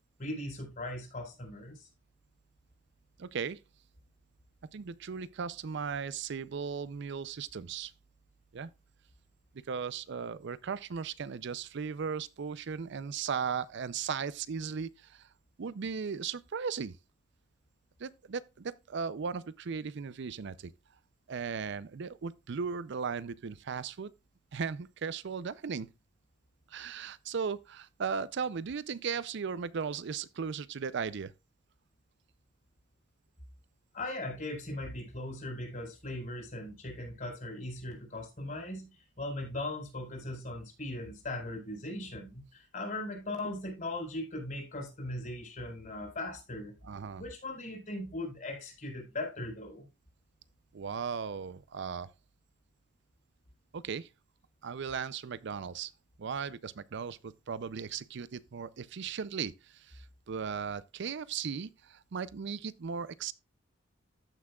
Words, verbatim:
really surprise customers. Okay, I think the truly customizable meal systems. Yeah, because uh, where customers can adjust flavors, portion, and si- and sides easily would be surprising. That that that uh, one of the creative innovation I think, and that would blur the line between fast food and casual dining. So, uh, tell me, do you think K F C or McDonald's is closer to that idea? Ah, yeah, K F C might be closer because flavors and chicken cuts are easier to customize, while McDonald's focuses on speed and standardization. However, McDonald's technology could make customization uh, faster. Uh huh. Which one do you think would execute it better, though? Wow. Uh, okay, I will answer McDonald's. Why? Because McDonald's would probably execute it more efficiently, but K F C might make it more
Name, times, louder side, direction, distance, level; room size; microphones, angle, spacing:
voice 1, 0.2-1.9 33.9-38.9 39.2-46.7 47.2-49.8, left 1 dB, 45° left, 4.1 m, -39 dB
voice 2, 3.2-3.6 4.7-7.9 8.5-8.7 9.7-15.3 15.6-17.0 18.0-20.7 21.3-24.1 24.5-25.9 26.7-31.3 46.8-47.2 50.7-52.1 53.7-54.1 54.6-55.9 56.2-63.3, right 6 dB, 65° right, 0.5 m, -37 dB
14.0 x 5.9 x 2.3 m
head